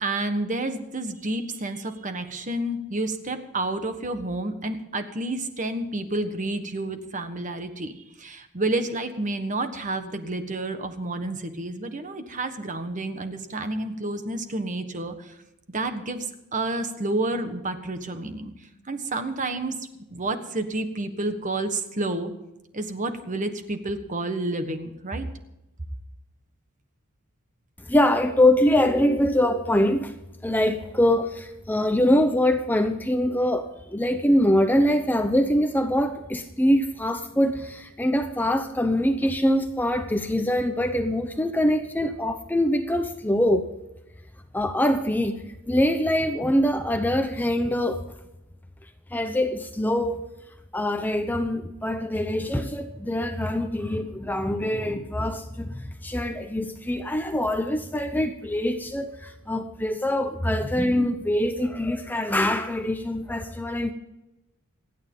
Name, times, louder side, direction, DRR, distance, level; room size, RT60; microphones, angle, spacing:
voice 1, 0.0-15.4 15.7-16.3 16.5-18.5 18.9-19.8 20.1-22.3 22.7-25.3, right 2 dB, 35° right, 8 dB, 1.4 m, -30 dB
voice 2, 27.9-30.2 30.4-43.6 44.5-48.0 49.1-50.2 50.7-63.9, left 1 dB, 10° left, 7 dB, 0.7 m, -24 dB
27.5 x 9.5 x 3.8 m, 0.93 s
head